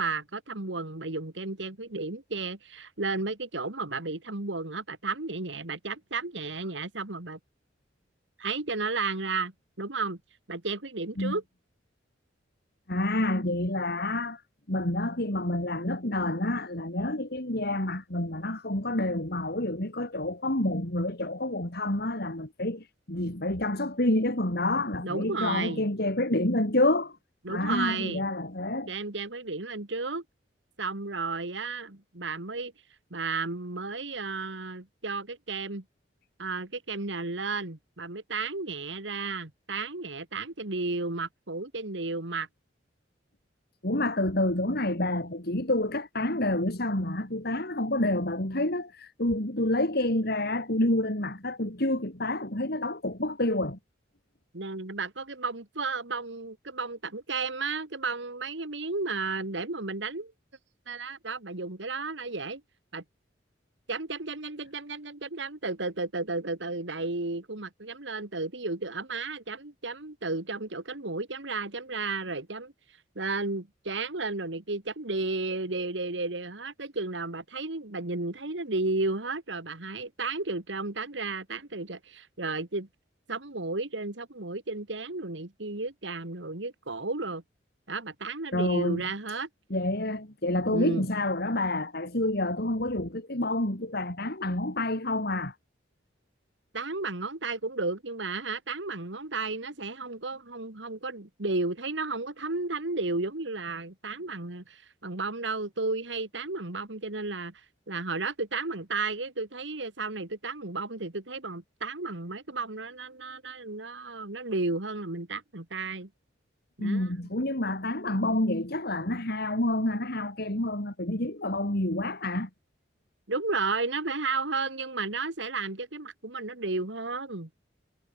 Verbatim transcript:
mà có thâm quần, bà dùng kem che khuyết điểm, che lên mấy cái chỗ mà bà bị thâm quần á, bà thấm nhẹ nhẹ, bà chấm chấm nhẹ nhẹ xong rồi bà thấy cho nó lan ra, đúng không? Bà che khuyết điểm trước. À vậy là mình đó, khi mà mình làm lớp nền á, là nếu như cái da mặt mình mà nó không có đều màu, ví dụ như có chỗ có mụn rồi cái chỗ có quầng thâm á, là mình phải phải chăm sóc riêng như cái phần đó, là đúng phải rồi. Cho cái kem che khuyết điểm lên trước. Đúng à, rồi, kem che khuyết điểm lên trước, xong rồi á bà mới bà mới uh, cho cái kem uh, cái kem nền lên, bà mới tán nhẹ ra, tán nhẹ, tán cho đều mặt, phủ trên đều mặt. Ủa mà từ từ chỗ này bà, bà chỉ tôi cách tán đều, chứ sao mà tôi tán nó không có đều bà, tôi thấy nó, tôi tôi lấy kem ra tôi đưa lên mặt á, tôi chưa kịp tán tôi thấy nó đóng cục mất tiêu rồi. Nè bà có cái bông phơ, bông cái bông tẩm kem á, cái bông mấy cái miếng mà để mà mình đánh đó, đó bà dùng cái đó nó dễ, bà chấm chấm chấm chấm chấm chấm chấm chấm chấm chấm từ từ từ từ từ từ từ đầy khuôn mặt chấm lên, từ ví dụ từ ở má chấm chấm, từ trong chỗ cánh mũi chấm ra chấm ra, rồi chấm lên trán lên rồi này kia, chấm đều đều đều đều đều hết, tới chừng nào bà thấy, bà nhìn thấy nó đều hết rồi bà hãy tán từ trong tán ra, tán từ rồi sống mũi, trên sống mũi, trên trán rồi này kia, dưới cằm rồi dưới cổ rồi đó, bà tán nó rồi đều ra hết. Vậy vậy là tôi biết ừ. làm sao rồi đó bà, tại xưa giờ tôi không có dùng cái cái bông, tôi toàn tán bằng ngón tay không à. Tán bằng ngón tay cũng được, nhưng mà hả tán bằng ngón tay nó sẽ không có không không có đều, thấy nó không có thấm thánh đều giống như là tán bằng bằng bông đâu. Tôi hay tán bằng bông, cho nên là là hồi đó tôi tán bằng tay, cái tôi thấy sau này tôi tán bằng bông thì tôi thấy bằng tán bằng mấy cái bông đó nó nó nó nó nó đều hơn là mình tán bằng tay. Ừ. Ủa nhưng mà tán bằng bông vậy chắc là nó hao hơn ha, nó hao kem hơn vì nó dính vào bông nhiều quá à. Đúng rồi, nó phải hao hơn, nhưng mà nó sẽ làm cho cái mặt của mình nó đều hơn.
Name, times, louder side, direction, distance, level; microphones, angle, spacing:
voice 1, 0.0-7.4 8.4-9.5 9.8-10.2 10.5-11.4 25.0-25.9 27.4-28.3 28.9-30.2 30.8-32.7 33.1-35.8 36.4-42.5 54.5-60.3 60.9-62.6 62.9-63.0 63.9-72.7 73.2-82.9 83.3-87.4 87.9-89.5 90.7-91.1 96.7-107.5 107.9-116.1 116.8-117.1 123.3-127.5, right 3 dB, 70° right, 2.2 m, -33 dB
voice 2, 12.9-14.4 14.7-27.2 27.5-28.9 43.8-53.8 88.5-89.0 89.7-95.5 116.8-122.5, left 1 dB, 55° left, 4.3 m, -28 dB
head